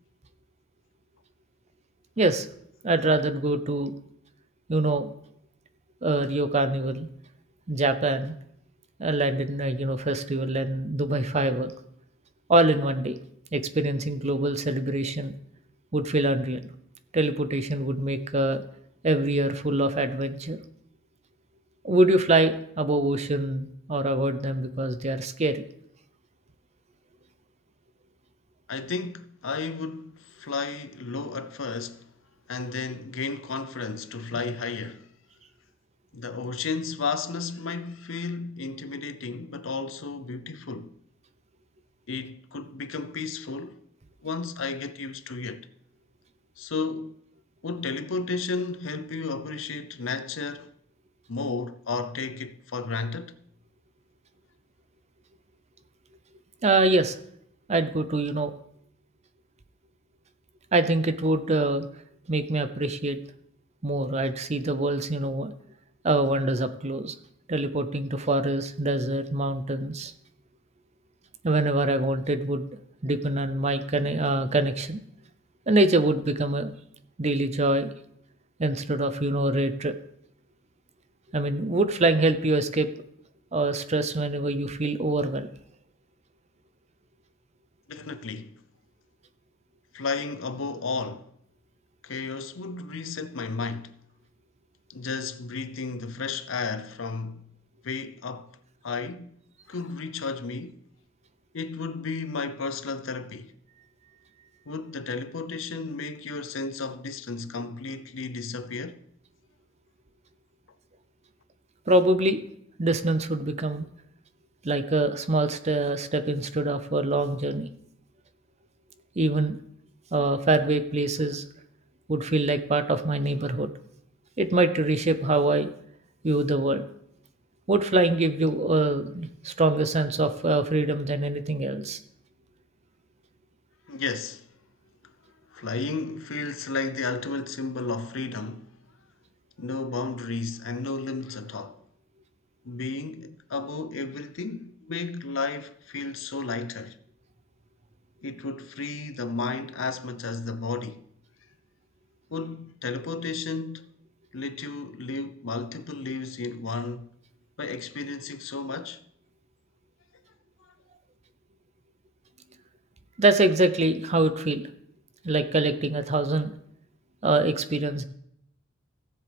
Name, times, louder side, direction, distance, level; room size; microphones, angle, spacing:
voice 1, 2.8-3.9 4.7-5.1 6.0-7.1 7.7-8.3 9.0-11.7 12.5-13.1 13.5-15.3 15.9-16.6 17.1-18.6 19.0-20.6 21.8-25.6 56.6-57.2 57.7-58.5 60.7-61.9 62.3-63.2 63.8-65.5 66.0-67.1 67.5-70.1 71.4-72.6 73.0-75.0 75.7-76.7 77.2-77.9 78.6-79.9 81.3-82.9 83.5-85.5 111.9-112.4 112.8-113.9 114.6-117.7 119.2-119.6 120.1-121.4 122.1-123.7 124.4-125.7 126.2-126.8 127.7-132.0 163.2-164.7 165.2-166.5 167.2-168.0, right 2 dB, 35° right, 0.7 m, -24 dB
voice 2, 28.7-32.1 32.5-35.1 36.1-40.9 42.1-43.8 44.2-45.7 46.6-47.1 47.6-50.7 51.3-53.3 87.9-88.6 89.9-91.3 92.0-93.9 94.9-97.5 97.8-98.5 98.8-99.3 99.7-100.8 101.5-103.5 104.7-109.0 133.9-134.5 135.5-138.7 139.6-141.8 142.6-147.0 148.2-151.0 152.3-153.9 154.3-157.1 157.6-159.0, left 4 dB, 75° left, 0.7 m, -33 dB
17.0 x 7.4 x 3.5 m
head